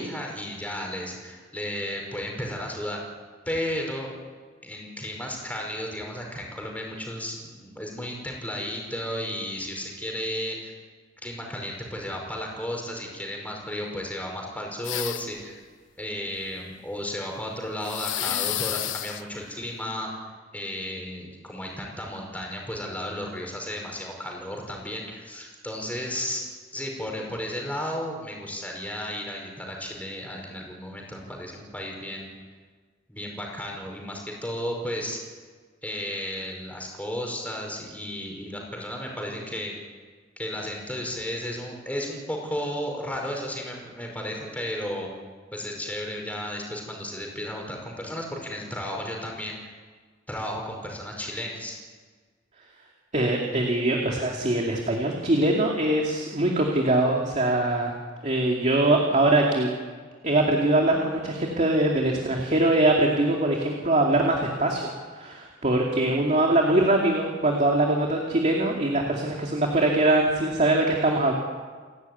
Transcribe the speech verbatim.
y ya les le puede empezar a sudar. Pero en climas cálidos, digamos acá en Colombia hay muchos, es muy templadito, y si usted quiere clima caliente pues se va para la costa, si quiere más frío pues se va más para el sur, sí, eh, o se va para otro lado. De acá a dos horas cambia mucho el clima, eh, como hay tanta montaña pues al lado de los ríos hace demasiado calor también. Entonces sí, por, por ese lado me gustaría ir a visitar a Chile en algún momento. Me parece un país bien, bien bacano, y más que todo pues eh, las costas y, y las personas. Me parece que, que el acento de ustedes es un, es un poco raro, eso sí me, me parece, pero pues es chévere ya después cuando se empieza a juntar con personas, porque en el trabajo yo también trabajo con personas chilenas. Eh, el idioma, o sea, sí, el español chileno es muy complicado. O sea, eh, yo ahora que he aprendido a hablar con mucha gente de, del extranjero, he aprendido, por ejemplo, a hablar más despacio, porque uno habla muy rápido cuando habla con otros chilenos y las personas que son de afuera quedan sin saber de qué estamos hablando.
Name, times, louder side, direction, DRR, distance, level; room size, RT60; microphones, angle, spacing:
voice 1, 0.0-3.0 3.5-4.1 4.6-10.7 11.2-15.6 16.0-20.1 20.5-26.4 26.7-32.3 33.1-35.2 35.8-39.7 40.4-45.1 45.5-49.6 50.3-51.8, left 1 dB, 10° left, 0 dB, 5.4 m, -33 dB
sound 1, 14.8-15.4 17.8-19.2, left 12 dB, 75° left, 0.9 m, -30 dB
voice 2, 53.1-57.9 58.2-59.7 60.2-71.3, right 1 dB, 40° right, 0 dB, 2.5 m, -22 dB
29.5 x 13.0 x 9.4 m, 1.5 s
head